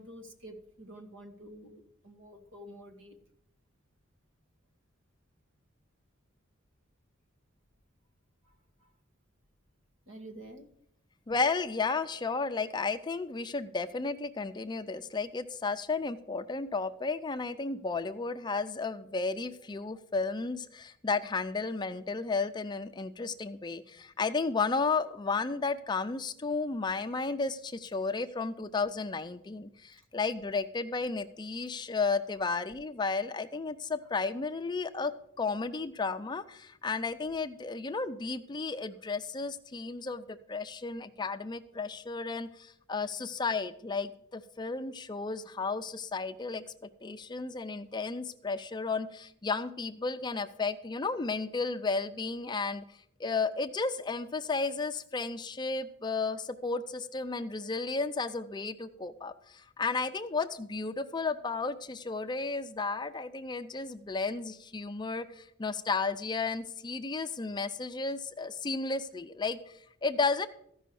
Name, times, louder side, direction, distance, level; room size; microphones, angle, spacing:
voice 1, 0.0-3.1 10.1-10.7, right 1 dB, 70° right, 1.6 m, -48 dB
voice 2, 11.3-35.1 35.4-46.6 47.0-52.8 53.2-70.5, left 4 dB, 20° left, 0.4 m, -33 dB
14.0 x 5.5 x 6.8 m
head